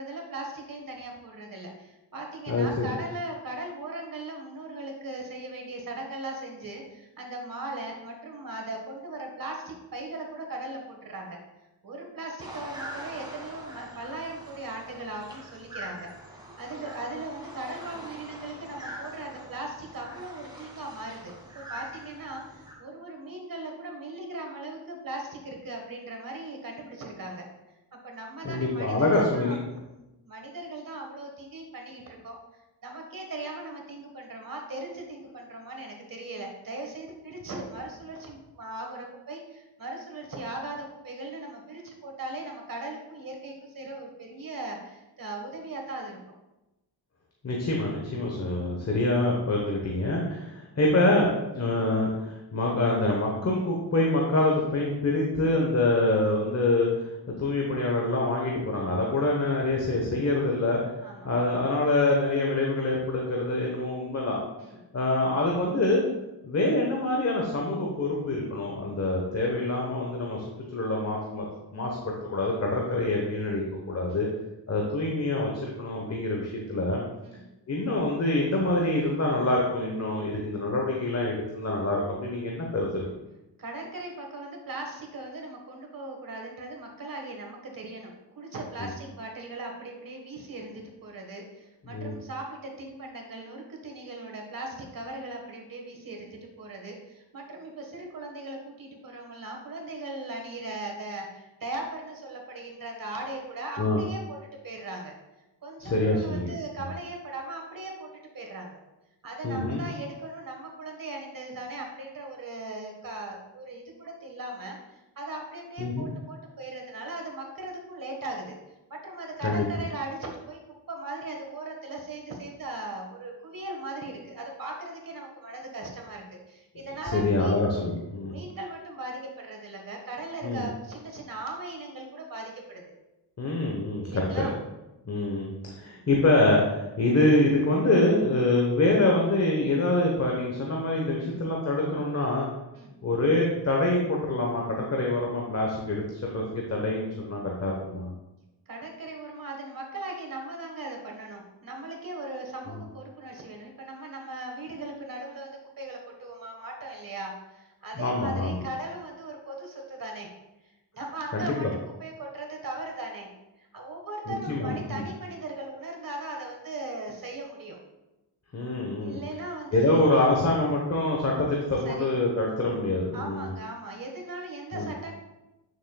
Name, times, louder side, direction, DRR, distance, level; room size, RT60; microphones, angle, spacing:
voice 1, 0.0-11.4 11.8-27.5 27.9-29.6 30.2-32.4 32.8-46.2 50.3-50.5 54.5-54.7 56.2-56.4 59.3-59.4 61.0-61.3 64.6-64.8 71.9-72.1 74.1-74.3 77.2-77.4 83.6-104.4 104.6-105.2 105.6-108.8 109.2-118.5 118.9-120.6 120.9-127.7 128.3-132.8 134.0-134.5 135.8-136.0 138.3-138.5 141.2-141.5 142.7-142.9 148.7-160.3 160.6-161.7 162.0-163.3 163.6-167.8 169.0-170.3 171.8-172.1 173.1-175.1, right 2 dB, 50° right, 1 dB, 1.6 m, -38 dB
voice 2, 2.5-2.9 28.4-29.6 47.4-60.8 61.2-64.4 64.9-66.1 66.4-70.4 70.7-71.5 71.7-74.3 74.7-77.0 77.7-83.1 88.8-88.9 91.9-92.1 103.8-104.0 105.8-106.5 106.8-106.9 109.4-109.8 115.8-116.1 119.4-119.6 127.1-128.3 130.4-130.6 133.4-134.5 135.1-142.5 143.0-148.1 152.7-152.8 158.0-158.6 161.3-161.7 164.3-165.0 168.5-169.2 169.7-173.5 174.7-174.9, left 2 dB, 35° left, -1 dB, 1.1 m, -25 dB
sound 1, 12.4-22.7, right 1 dB, 10° right, 1.7 m, -44 dB
9.3 x 6.3 x 2.3 m, 0.98 s
cardioid pair, 100°, 42 cm